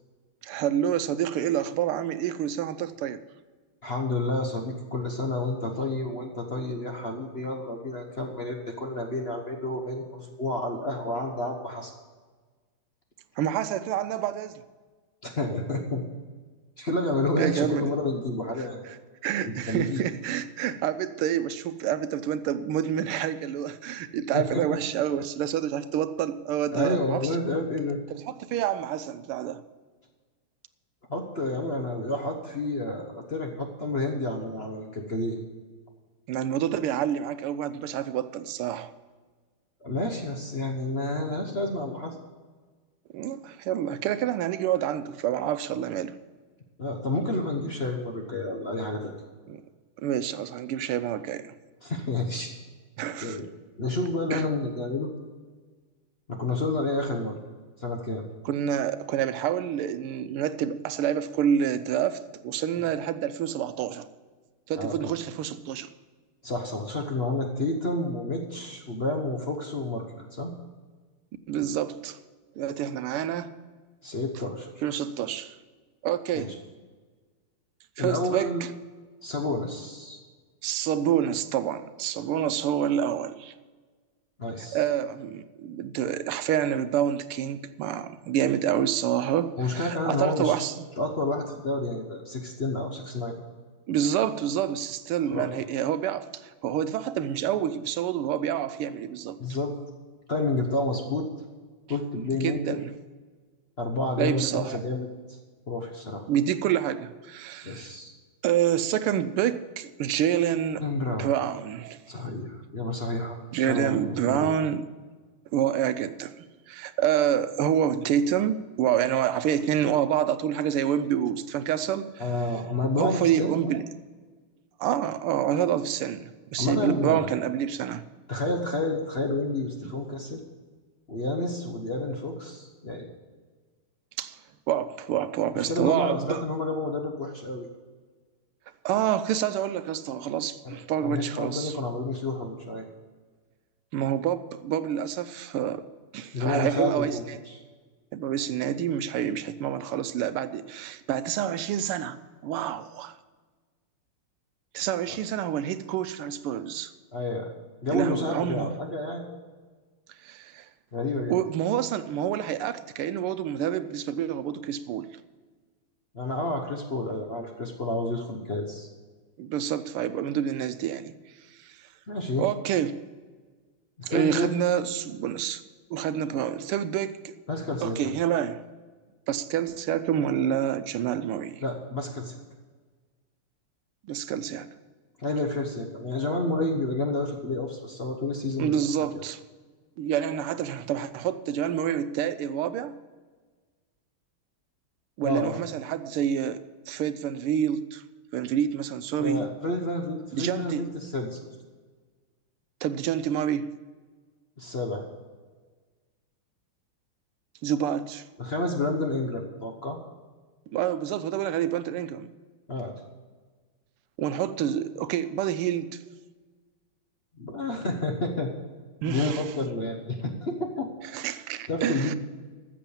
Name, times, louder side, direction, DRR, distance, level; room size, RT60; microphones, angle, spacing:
voice 1, 0.4-3.2 13.4-14.6 17.4-17.9 18.9-19.0 19.2-27.3 28.1-29.6 36.3-38.9 43.1-46.1 49.5-49.6 50.0-51.5 53.0-53.4 54.3-54.4 58.4-64.1 64.7-65.9 71.5-72.2 72.6-73.5 74.8-75.6 76.0-76.6 78.0-78.7 80.6-83.5 84.7-90.7 93.9-99.4 102.3-102.9 104.2-104.8 106.3-107.9 108.4-110.8 111.2-112.0 113.5-114.9 115.5-116.3 116.7-122.2 123.0-123.8 124.8-128.0 134.2-134.4 134.7-136.4 138.8-141.7 143.9-145.9 146.1-147.1 148.1-153.2 154.7-156.9 157.9-158.8 160.2-160.7 161.3-165.1 169.4-171.2 171.6-171.8 172.4-173.0 174.0-175.6 175.9-177.3 177.8-178.6 179.3-181.6 184.0-184.7 188.6-189.4 190.0-192.9 195.2-198.0 198.3-199.5 200.3-200.8 202.8-203.7 207.6-208.2 210.7-212.3 214.2-215.9 219.0-219.4 221.1-222.1, right 10 dB, 85° right, 13 dB, 1.6 m, -28 dB
voice 2, 3.8-11.9 15.2-16.0 16.8-18.8 19.4-20.0 24.3-24.6 26.7-28.0 31.1-35.4 39.8-42.2 46.8-49.1 51.8-52.5 53.2-53.5 53.8-55.1 56.3-57.3 57.8-58.2 64.8-65.1 66.4-70.5 74.0-74.7 76.3-76.5 78.0-78.6 79.2-80.2 84.4-84.8 89.6-90.5 91.0-93.4 95.3-95.5 99.4-99.7 100.3-101.3 101.9-102.8 103.8-105.4 105.7-106.2 107.6-108.1 110.8-111.3 112.1-114.0 114.3-114.5 122.2-123.7 126.6-127.3 128.3-130.4 131.1-133.1 135.5-137.7 140.6-142.8 146.3-147.6 155.1-155.2 157.1-157.5 157.8-159.4 160.9-161.4 166.1-168.9 172.1-172.5 174.0-174.5 177.5-178.0 181.6-182.3 185.2-188.8 189.1-189.2 195.2-195.6 199.2-201.5 204.6-205.0 208.4-210.0 212.7-212.9 217.4-218.5 219.1-220.9 221.7-222.1, left 2 dB, 40° left, 2 dB, 0.9 m, -30 dB
13.5 x 7.7 x 7.1 m, 1.4 s
omnidirectional pair, 2.4 m